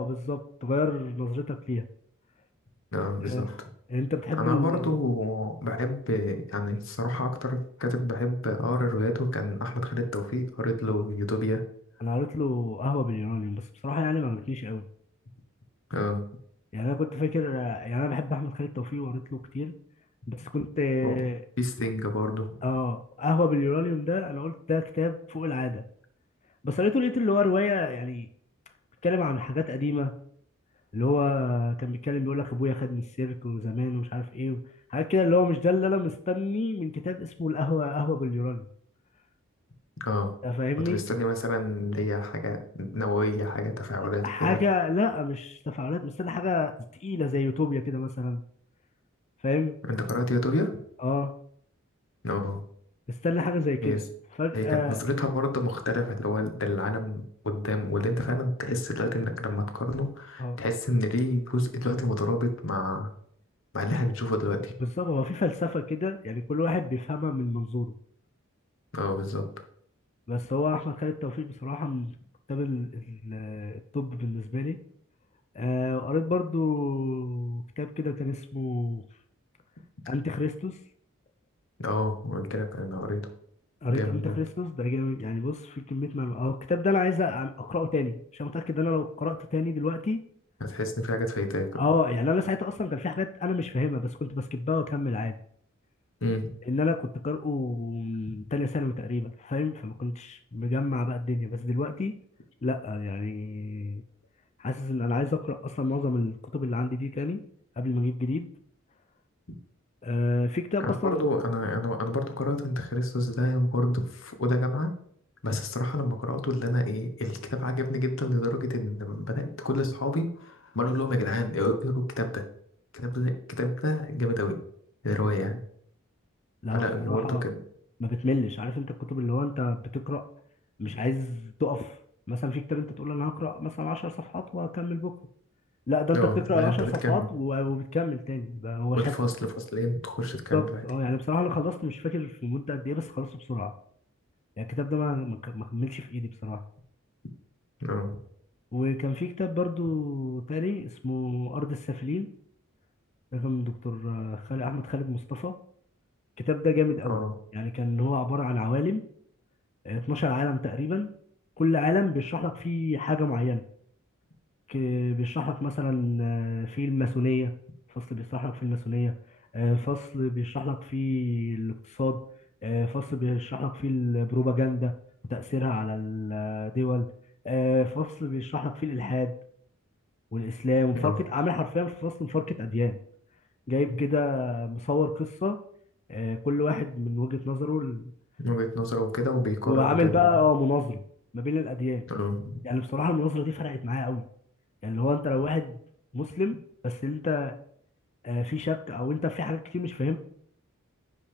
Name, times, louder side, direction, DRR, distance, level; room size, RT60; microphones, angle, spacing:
voice 1, 0.0-1.8 3.2-3.4 3.9-4.8 12.0-14.8 16.7-19.7 20.3-21.4 22.6-25.8 26.6-28.3 29.0-30.1 30.9-34.6 34.9-38.6 40.4-41.0 44.2-46.7 47.0-48.4 49.4-49.8 51.0-51.3 53.2-54.0 54.4-55.0 60.4-60.6 64.8-67.9 70.3-72.1 72.5-74.8 75.6-79.0 80.1-80.8 83.8-90.2 91.8-95.3 96.7-102.1 102.6-104.0 104.6-107.4 107.8-108.5 110.0-111.2 126.6-127.4 128.0-130.2 130.8-132.0 132.3-135.2 135.9-136.2 136.5-139.0 140.5-143.7 144.6-146.6 148.7-152.3 153.3-155.5 156.5-157.2 157.5-159.1 159.8-161.1 161.6-163.6 164.7-167.5 167.9-169.1 169.5-172.2 172.6-174.9 175.3-177.1 177.4-179.3 180.3-183.0 183.7-185.6 186.1-188.1 189.7-191.0 191.3-192.1 192.6-194.2 194.8-195.8 196.1-196.6 196.8-197.6 198.2-200.2, left 3 dB, 35° left, 8 dB, 0.4 m, -28 dB
voice 2, 2.9-3.6 4.4-11.6 15.9-16.2 21.0-21.3 21.6-22.5 40.0-40.3 40.8-44.6 49.9-50.7 52.2-52.6 53.8-54.0 54.5-63.1 63.7-64.7 68.9-69.4 81.8-83.3 83.9-84.4 90.6-91.8 96.2-96.5 109.5-109.6 110.8-114.9 115.4-122.4 122.9-124.6 125.0-125.6 126.7-127.6 130.8-130.9 136.1-137.3 139.0-140.8 147.8-148.1 154.5-154.6 157.1-157.3 181.0-181.2 188.4-190.1 192.1-192.6, left 1 dB, 65° left, 6 dB, 1.1 m, -29 dB
10.0 x 5.4 x 3.4 m, 0.63 s
head